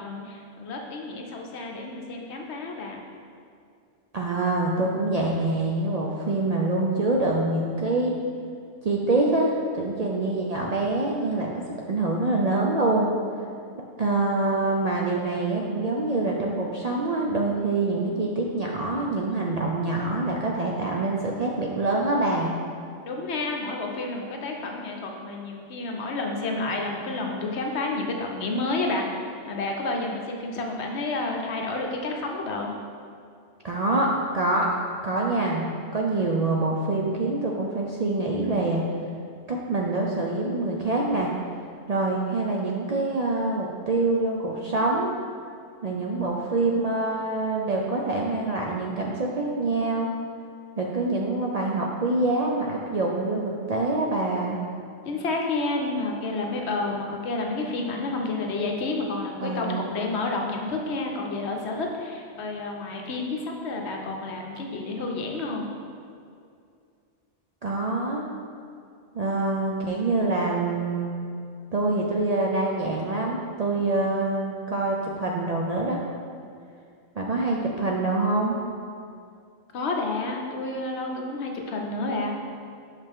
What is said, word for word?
phần lớp ý nghĩa sâu xa để mình xem khám phá bạn? À, tôi cũng vậy nè, những bộ phim mà luôn chứa đựng những cái chi tiết á, tưởng chừng như nhỏ bé nhưng lại có sức ảnh hưởng rất là lớn luôn. Ờ, mà điều này á, cũng giống như là trong cuộc sống á, đôi khi những cái chi tiết nhỏ, những hành động nhỏ lại có thể tạo nên sự khác biệt lớn đó bạn. Đúng ha, mỗi bộ phim là một cái tác phẩm nghệ thuật mà nhiều khi là mỗi lần xem lại là một cái lần tôi khám phá nhiều cái tầng nghĩa mới á bạn. Mà bạn có bao giờ mà xem phim xong mà bạn thấy, ơ, thay đổi được cái cách sống của bạn hông? Có, có, có nha. Có nhiều ờ, bộ phim khiến tôi cũng phải suy nghĩ về cách mình đối xử với người khác nè. Rồi hay là những cái ờ, mục tiêu trong cuộc sống. Rồi những bộ phim ờ, đều có thể mang lại những cảm xúc khác nhau. Rồi có những bài học quý giá mà áp dụng vô thực tế á bà. Chính xác nha, nhưng mà kêu là mấy ờ, mà còn kêu là mấy cái phim ảnh nó không chỉ là để giải trí mà còn là một Ờ. cái công cụ để mở rộng nhận thức nha. Còn về lại sở thích, rồi, ờ, ngoài phim với sách á là bạn còn làm cái gì để thư giãn hông? Có, ờ, kiểu như là tôi thì tôi ờ, đa dạng lắm. Tôi ờ, coi chụp hình đồ nữa đó. Bà có hay chụp hình đồ không? Có bạn, tui lâu tui cũng hay chụp hình nữa bạn.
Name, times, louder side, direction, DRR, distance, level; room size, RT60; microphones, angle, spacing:
voice 1, 0.0-3.0 23.0-32.7 55.0-65.7 79.7-82.3, left 2 dB, 70° left, 1 dB, 1.0 m, -30 dB
voice 2, 4.1-8.2 8.8-13.1 14.0-22.5 33.6-38.8 39.5-41.3 41.9-45.1 45.8-50.1 50.8-54.6 59.4-59.9 67.6-68.3 69.1-71.1 71.7-76.0 77.2-78.6, right 2 dB, 55° right, -2 dB, 0.4 m, -25 dB
5.8 x 5.4 x 3.6 m, 2.4 s
omnidirectional pair, 1.2 m